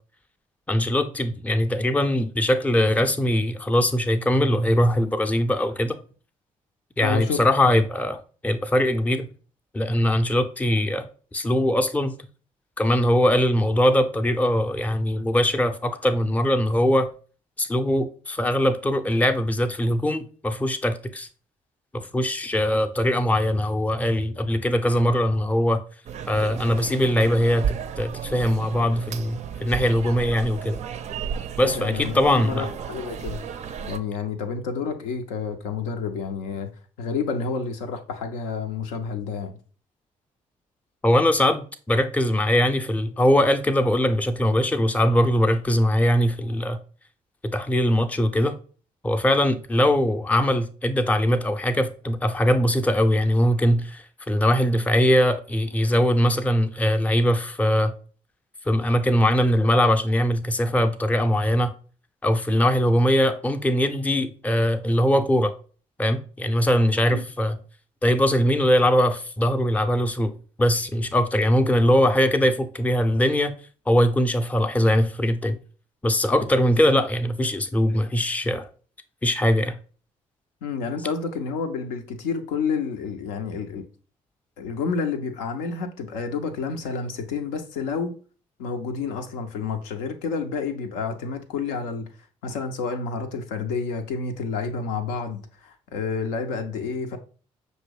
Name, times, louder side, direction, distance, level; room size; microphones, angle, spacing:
voice 1, 0.7-6.0 7.0-9.3 9.7-12.1 12.8-17.1 17.6-21.3 21.9-25.8 26.3-27.7 28.0-30.8 31.6-32.7 41.0-46.8 47.4-48.6 49.0-57.9 58.7-61.7 62.2-65.5 66.0-67.6 68.0-73.5 73.9-75.6 76.0-78.7 79.2-79.8, equal, 10° left, 0.5 m, -21 dB
voice 2, 7.0-7.4 31.6-33.4 33.9-36.7 37.0-39.6 67.1-67.2 80.6-83.9 84.6-88.1 88.6-92.1 92.4-97.2, left 5 dB, 70° left, 0.5 m, -29 dB
sound 1, 26.1-34.0, right 7 dB, 40° right, 0.4 m, -33 dB
5.9 x 2.6 x 3.2 m
figure-of-eight pair, 40°, 17 cm